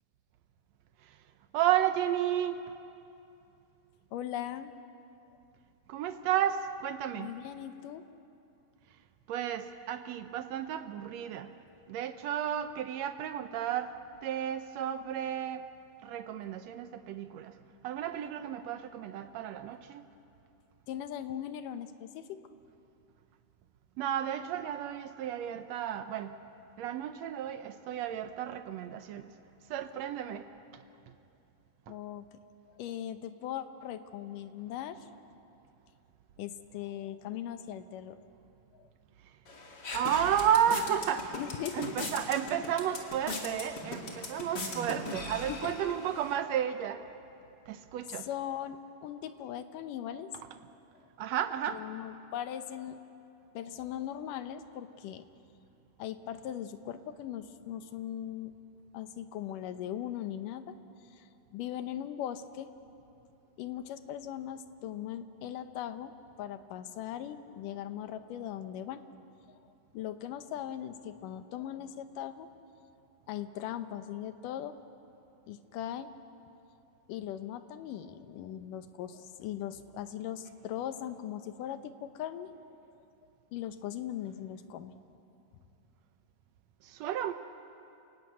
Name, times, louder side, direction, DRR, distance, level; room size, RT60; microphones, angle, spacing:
voice 1, 1.5-2.6 5.9-7.3 9.3-11.5 11.9-13.9 14.2-15.7 16.0-17.6 17.8-20.1 24.0-26.4 26.8-29.3 29.7-30.8 31.9-32.0 39.9-41.4 41.7-47.0 47.7-48.3 51.2-51.8 86.8-87.3, right 10 dB, 80° right, 9 dB, 1.5 m, -32 dB
voice 2, 4.1-4.7 7.1-8.0 20.9-22.4 31.9-32.3 32.8-35.1 36.4-38.3 38.8-38.9 41.4-42.1 45.5-45.7 48.2-50.3 51.7-53.0 53.5-55.3 56.0-58.5 58.9-60.8 61.1-61.3 61.5-62.7 63.6-66.1 66.4-69.0 69.9-72.5 73.3-74.7 75.5-76.1 77.1-82.5 83.5-84.9, left 10 dB, 75° left, 10 dB, 2.4 m, -39 dB
sound 1, 39.5-46.4, left 2 dB, 35° left, 2.4 m, -40 dB
28.5 x 16.5 x 9.5 m, 2.7 s
omnidirectional pair, 4.0 m